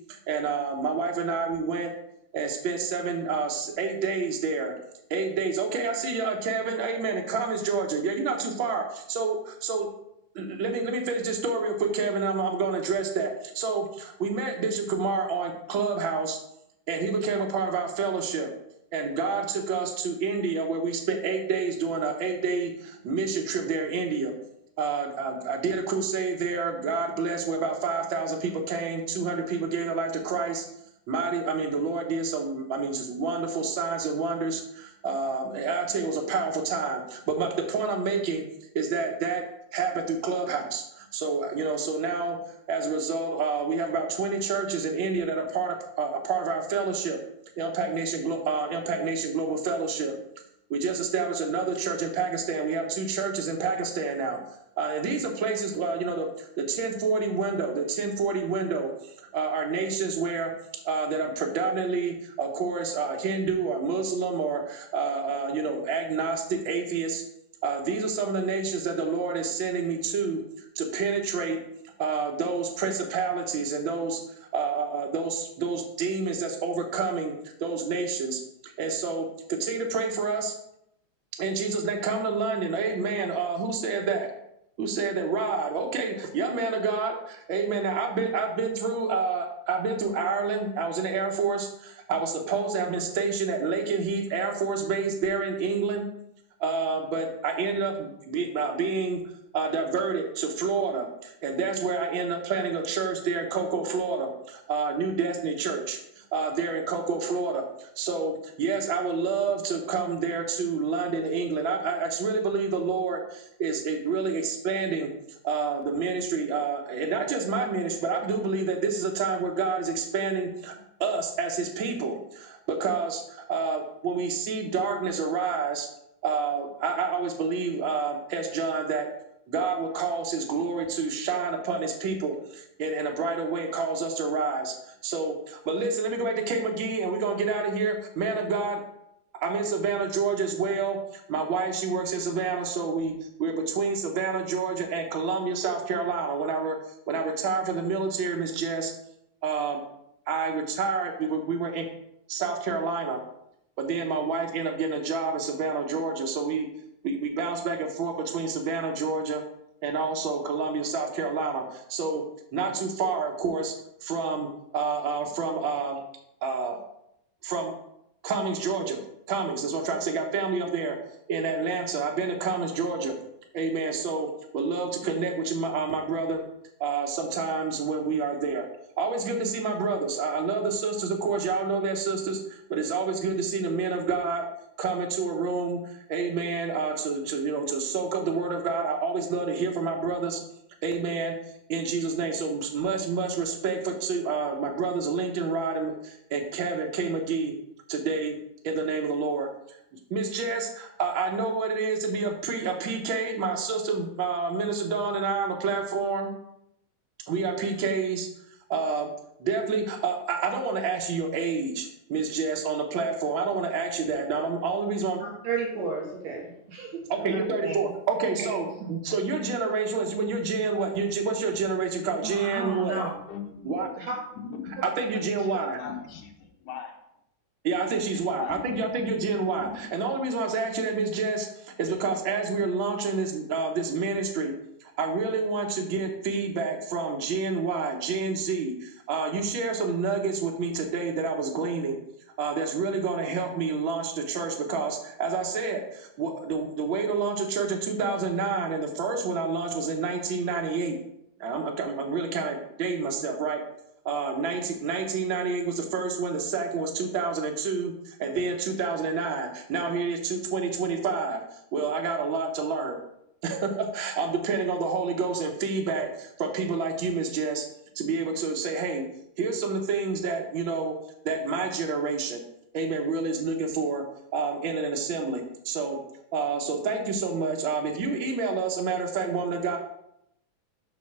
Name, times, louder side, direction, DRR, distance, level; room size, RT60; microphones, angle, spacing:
voice 1, 0.1-1.9 2.3-4.7 5.1-9.9 10.3-16.4 16.9-18.5 18.9-24.3 24.8-30.6 31.1-38.4 38.7-39.4 39.7-42.4 42.7-47.2 47.6-50.1 50.7-54.4 54.8-58.9 59.3-60.5 60.8-67.2 67.6-71.6 72.0-77.3 77.6-80.5 81.4-84.3 84.8-96.1 96.6-99.2 99.5-106.0 106.3-115.1 115.4-125.9 126.2-129.1 129.5-134.7 135.0-138.9 139.4-143.1 143.4-146.8 147.1-148.9 149.4-149.8 150.3-151.9 152.3-153.2 153.8-156.7 157.0-159.4 159.8-162.2 162.5-163.7 164.0-166.0 166.4-166.8 167.4-167.7 168.2-169.0 169.3-171.0 171.3-173.1 173.5-176.4 176.8-178.7 179.0-184.5 184.8-190.4 190.8-191.4 191.7-197.5 197.9-198.4 198.6-199.5 200.1-206.3 207.3-208.3 208.7-209.1 209.4-215.2 217.1-223.0 223.6-223.9 224.8-225.8 227.6-234.5 234.8-242.0 242.4-251.0 251.4-253.6 254.0-261.4 261.7-263.0 263.4-267.7 267.9-269.0 269.4-271.0 271.2-272.4 272.7-274.0 274.3-276.0 276.3-279.8, right 4 dB, 85° right, 2 dB, 1.1 m, -28 dB
voice 2, 215.2-217.4 217.6-217.8 218.3-218.5 218.8-218.9 222.2-223.1 224.0-224.1 225.5-225.6, right 4 dB, 60° right, -2 dB, 3.5 m, -33 dB
voice 3, 223.3-223.9 224.4-224.8 225.8-226.3 226.6-226.9 228.4-229.0 229.6-229.9, left 7 dB, 80° left, 2 dB, 2.6 m, -38 dB
5.9 x 5.3 x 6.0 m, 0.78 s
omnidirectional pair, 3.8 m